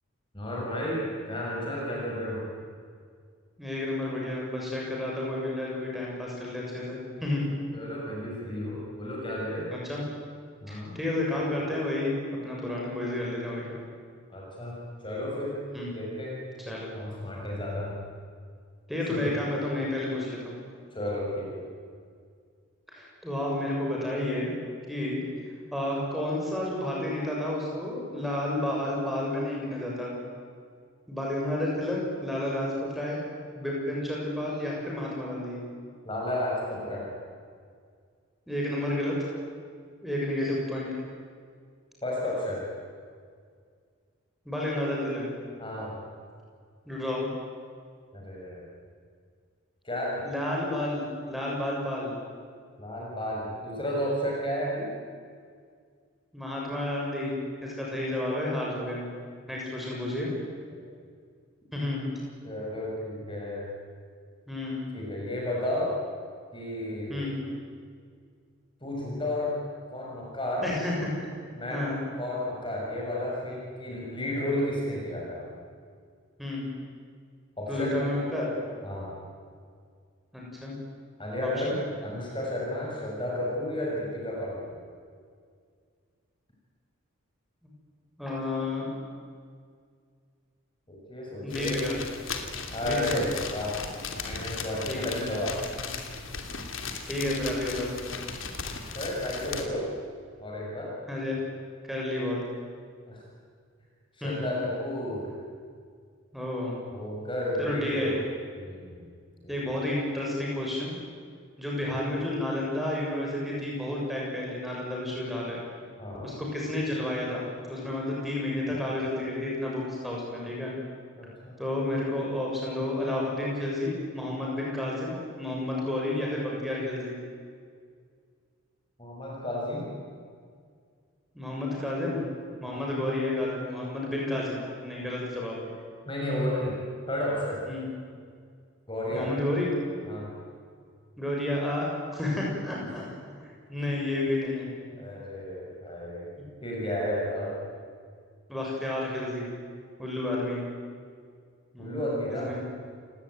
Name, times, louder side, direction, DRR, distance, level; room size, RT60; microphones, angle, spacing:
voice 1, 0.3-2.4 7.7-9.7 10.6-11.0 14.3-14.8 15.0-15.6 15.9-16.4 16.9-17.9 19.1-19.3 20.9-21.6 36.0-37.1 42.0-42.6 45.6-46.0 48.1-48.6 49.8-50.2 52.8-54.9 60.7-60.8 62.4-63.7 64.9-65.9 66.5-67.3 68.8-69.6 69.9-70.7 71.5-75.5 77.6-78.5 78.8-79.1 81.2-81.8 82.0-84.8 90.9-91.8 92.7-93.8 94.2-95.6 98.9-99.9 100.4-100.9 103.1-103.2 104.2-105.3 106.9-108.2 108.6-109.1 109.4-109.8 111.8-111.9 116.0-116.3 121.2-121.6 129.0-129.9 132.6-132.9 136.0-136.7 137.1-137.6 138.9-139.3 140.0-140.3 142.9-143.0 143.8-143.9 145.0-146.3 146.6-147.6 151.8-152.5, left 1 dB, 25° left, -3 dB, 6.2 m, -32 dB
voice 2, 3.6-7.5 9.7-10.0 10.7-13.8 15.7-15.9 16.7-16.9 18.9-20.6 22.9-24.6 24.9-25.2 25.7-30.1 31.1-33.2 33.6-35.6 38.5-39.2 40.0-40.9 44.5-45.2 46.9-47.3 50.2-52.1 56.3-57.3 57.6-59.1 59.5-60.3 61.7-62.1 64.5-64.9 67.1-67.4 70.6-71.2 71.7-72.0 76.4-76.7 77.7-78.5 80.3-80.7 81.4-81.8 88.2-88.9 91.4-91.9 92.8-93.2 94.8-95.3 95.8-95.9 97.1-97.9 101.1-101.4 101.9-102.4 104.2-104.6 106.3-106.7 107.6-108.1 109.5-111.0 111.6-115.6 116.2-117.4 117.7-120.7 121.6-127.2 131.3-132.2 132.6-135.6 137.7-137.8 139.1-139.7 141.2-143.0 143.7-144.7 148.5-149.5 150.0-150.6 151.7-152.1 152.4-152.6, left 1 dB, ahead, -4 dB, 6.9 m, -31 dB
sound 1, 91.5-99.6, left 5 dB, 65° left, 2.9 m, -36 dB
29.5 x 18.5 x 9.4 m, 2.1 s
head